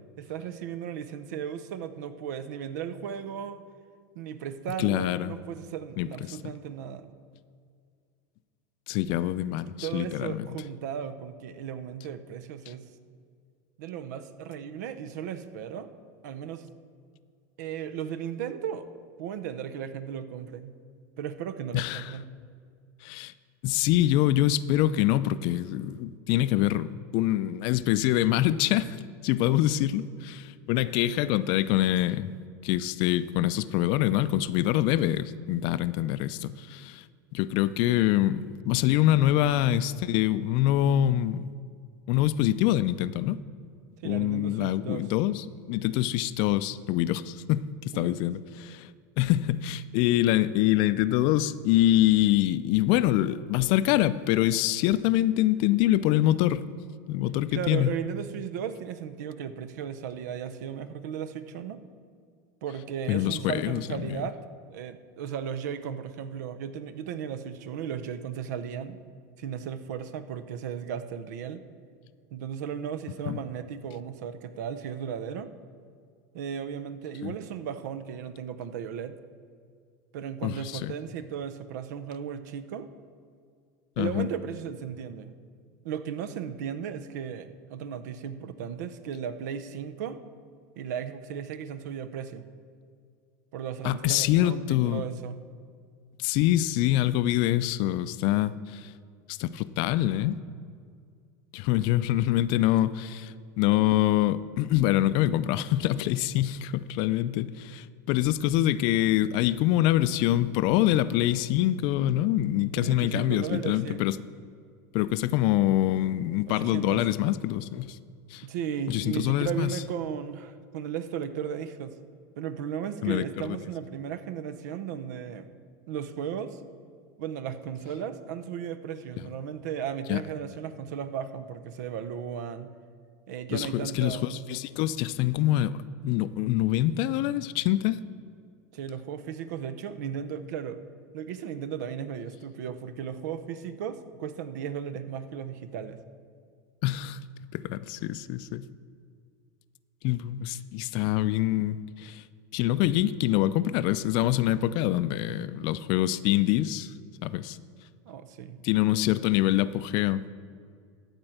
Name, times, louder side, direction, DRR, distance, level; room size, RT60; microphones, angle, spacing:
voice 1, 0.2-3.6 4.2-7.1 9.8-12.9 13.8-15.9 16.2-16.7 17.6-18.9 19.2-20.8 21.2-22.3 44.0-45.1 47.9-48.2 57.5-61.8 62.6-64.4 64.7-69.0 69.4-71.6 72.3-75.5 76.3-79.2 80.1-82.9 84.0-85.3 85.8-90.2 90.8-92.4 93.5-95.4 112.8-114.1 116.5-117.1 118.4-122.0 122.4-125.5 125.9-126.6 127.2-132.7 133.3-134.3 138.7-140.8 141.1-146.0 158.1-158.6, right 8 dB, 80° right, 11 dB, 0.7 m, -35 dB
voice 2, 4.8-5.4 6.0-6.4 8.9-10.5 21.7-22.1 23.0-23.3 23.6-29.0 29.2-32.3 32.6-37.0 37.3-41.5 42.1-43.4 44.0-48.9 49.2-56.6 57.1-57.9 63.1-64.2 73.3-73.4 77.2-77.3 80.4-80.9 84.0-84.3 93.8-95.0 96.2-98.9 99.3-100.4 101.5-114.2 114.9-118.0 118.3-118.4 118.9-119.7 123.0-123.6 130.1-130.2 133.5-138.0 146.8-147.2 147.5-148.7 150.0-152.2 152.5-156.9 157.2-157.6 158.6-160.2, left 14 dB, 55° left, 15 dB, 0.4 m, -25 dB
13.0 x 4.5 x 7.8 m, 2.2 s
supercardioid pair, 130°, 9 cm